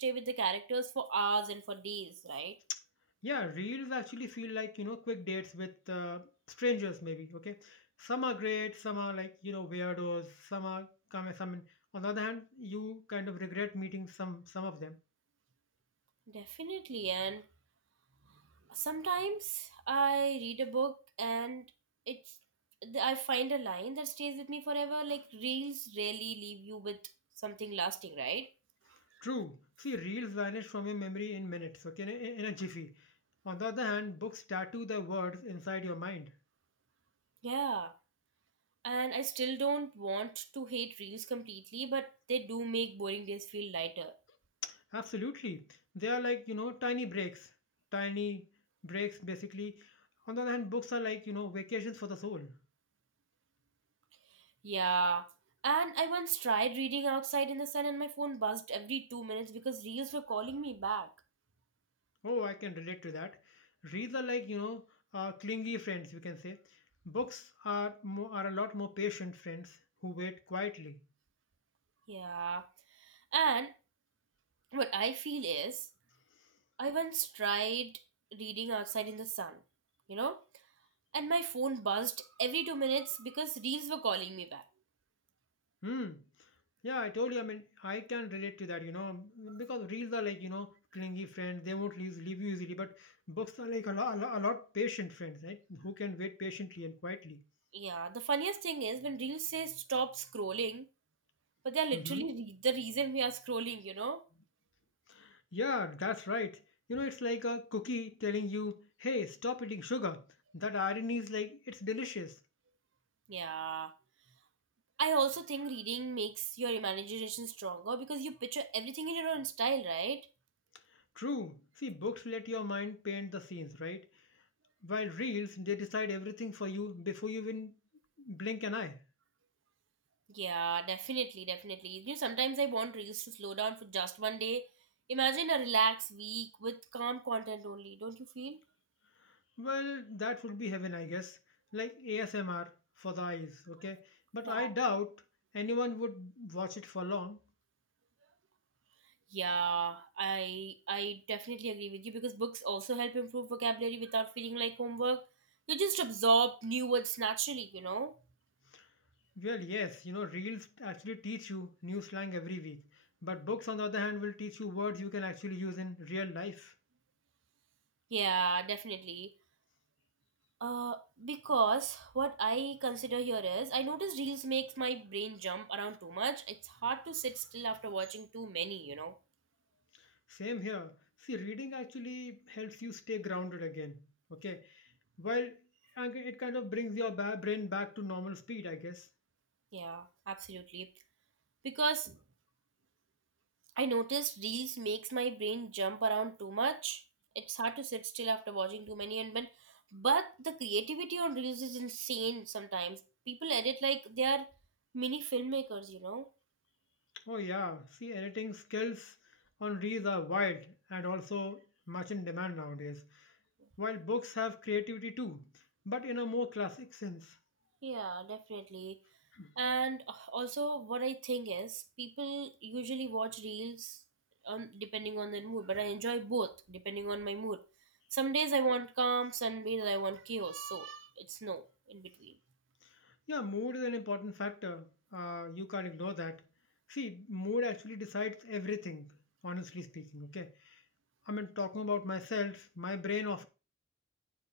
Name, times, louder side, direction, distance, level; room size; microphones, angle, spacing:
voice 1, 0.0-2.6 16.3-17.4 18.7-21.7 22.1-22.2 22.8-27.0 27.4-28.5 37.4-37.9 38.8-44.2 54.6-55.3 55.6-61.1 72.1-72.7 73.3-73.7 74.7-75.9 76.8-77.9 78.3-79.6 80.1-80.4 81.1-84.6 97.7-100.9 101.6-104.2 113.3-113.9 115.0-120.2 130.3-134.6 135.1-138.6 144.4-144.7 149.3-155.2 155.7-158.1 168.1-169.3 170.6-179.1 189.7-190.9 191.6-192.2 193.8-197.0 197.4-199.5 199.9-203.0 203.3-204.5 204.9-206.3 217.8-219.0 219.6-224.0 224.4-227.6 228.1-232.3, right 5 dB, 90° right, 0.9 m, -34 dB
voice 2, 3.2-6.3 6.6-11.6 11.9-15.0 29.2-32.9 33.4-36.3 44.6-45.6 45.9-47.5 47.9-48.5 48.8-49.9 50.3-52.5 62.2-63.4 63.8-64.8 65.1-66.6 67.0-69.8 70.0-70.9 85.8-86.2 86.8-97.4 101.9-102.2 105.1-106.6 106.9-110.2 110.5-112.4 121.2-124.0 124.8-127.7 128.2-129.0 139.6-141.4 141.7-142.7 143.0-144.1 144.3-145.1 145.5-147.4 158.7-158.8 159.4-162.8 163.2-166.7 180.3-180.9 181.2-184.0 184.3-184.7 185.2-185.6 186.0-189.1 207.3-209.1 209.6-213.0 213.8-215.5 215.8-217.3 219.3-219.5 233.3-236.4 236.9-239.1 239.4-240.5 241.3-243.5, left 3 dB, 75° left, 1.1 m, -37 dB
9.3 x 4.7 x 5.0 m
head